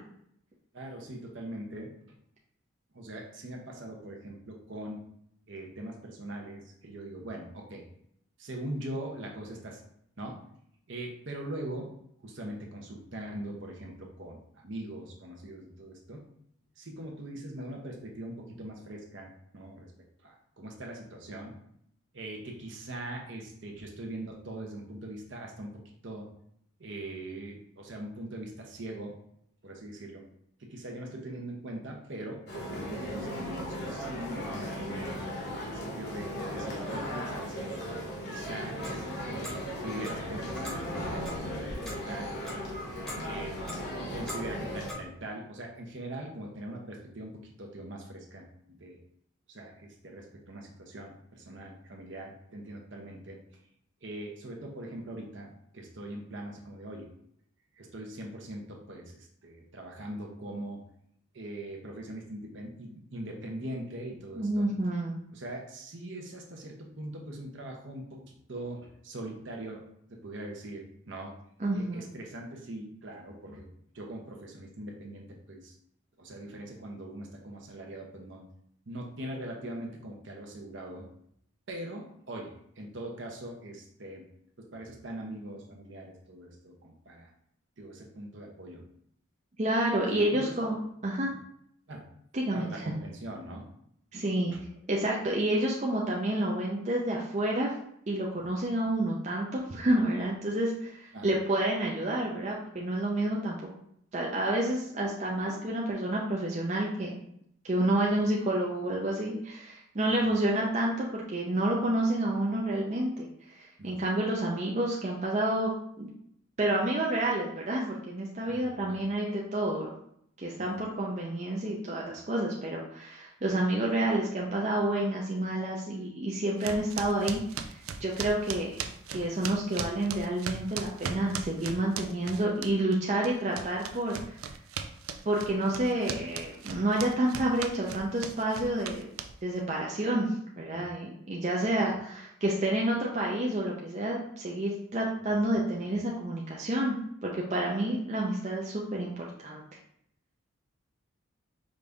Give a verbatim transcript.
Claro, sí, totalmente. O sea, sí me ha pasado, por ejemplo, con eh, temas personales que yo digo, bueno, ok, según yo la cosa está así, ¿no? Eh, pero luego, justamente consultando, por ejemplo, con amigos, conocidos de todo esto, sí, como tú dices, me da una perspectiva un poquito más fresca, ¿no? Respecto a cómo está la situación, eh, que quizá este, yo estoy viendo todo desde un punto de vista hasta un poquito, eh, o sea, un punto de vista ciego, por así decirlo, que quizá yo no estoy teniendo en cuenta, pero eh, o sea, yo sí me pasa que en el sentido de que esa persona quizá este, pudiera considerar que tal, tal, tal, o sea, en general, como tener una perspectiva un poquito, tío, más fresca de, o sea, este, respecto a una situación personal, familiar, te entiendo totalmente. Eh, sobre todo, por ejemplo, ahorita que estoy en plan así como de, oye, estoy cien por ciento pues, este, trabajando como eh, profesionista independiente y todo esto. Uh-huh. O sea, sí es hasta cierto punto pues un trabajo un poquito solitario, se pudiera decir, ¿no? Uh-huh. Eh, estresante, sí, claro, porque yo como profesionista independiente, pues, o sea, a diferencia cuando uno está como asalariado, pues no, no tiene relativamente como que algo asegurado. Pero, oye, en todo caso, este, pues para eso están amigos, familiares, todo esto, como para, digo, ese punto de apoyo. Claro, y ellos Y, con... Ajá, claro, dígame. claro, la comprensión, ¿no? Sí, exacto. Y ellos como también lo ven desde afuera y lo conocen a uno tanto, ¿verdad? Entonces le Claro, pueden ayudar, ¿verdad? Porque no es lo mismo tampoco. tal- A veces hasta más que una persona profesional que, que uno vaya a un psicólogo o algo así, no le claro, funciona tanto porque no lo conocen a uno realmente. En no, cambio, los amigos que han pasado, pero amigos reales, ¿verdad? Porque en esta vida claro, también claro, hay de todo, que están por claro, conveniencia y todas las cosas, pero los amigos reales que han pasado buenas y malas y, y siempre han estado ahí, yo creo que, que son los que valen realmente la pena seguir manteniendo y luchar y tratar por, porque no se, no haya tanta brecha o tanto espacio de, de separación, ¿verdad? Y, y ya sea que estén en otro país o lo que sea, seguir tratando de tener esa comunicación, porque para mí la amistad es súper importante.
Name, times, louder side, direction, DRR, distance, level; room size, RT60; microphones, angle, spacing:
voice 1, 0.7-1.9 2.9-5.0 5.5-7.9 8.4-9.8 10.2-10.4 10.9-11.9 12.2-16.3 16.8-19.9 20.2-21.6 22.1-26.3 26.8-29.2 29.6-30.3 30.6-35.2 35.6-37.8 38.2-39.6 39.8-41.4 41.9-42.3 43.2-43.6 44.1-48.5 48.8-49.0 49.5-53.4 54.0-57.1 57.7-60.8 61.3-64.7 65.3-71.4 71.7-73.7 73.9-75.8 76.2-78.4 78.9-81.1 81.7-84.3 84.6-87.3 87.8-88.9 90.1-90.5 91.9-92.0 92.5-93.7 94.5-94.6 101.1-101.3 110.1-110.2 113.8-113.9 118.4-119.0 120.6-120.8 140.7-140.9 141.7-141.9 145.3-145.5 145.8-145.9, right 1 dB, 65° right, 1 dB, 0.9 m, -41 dB
sound 1, 32.5-44.9, equal, 50° left, 1.0 m, -37 dB
Clock, 38.6-45.1, equal, ahead, 0.9 m, -43 dB
voice 2, 64.4-65.2 71.6-72.1 89.6-91.3 92.3-92.8 94.1-94.5 94.9-97.7 98.1-103.6 104.1-107.1 107.6-116.1 116.6-119.9 120.4-127.4 127.7-128.8 129.1-134.4 135.3-139.1 139.4-147.0 147.2-149.6, right 1 dB, 35° right, -2 dB, 0.5 m, -29 dB
sound 2, 126.6-133.0 133.2-139.6, right 6 dB, 90° right, 0.4 m, -38 dB
5.2 x 2.6 x 3.4 m, 0.70 s
head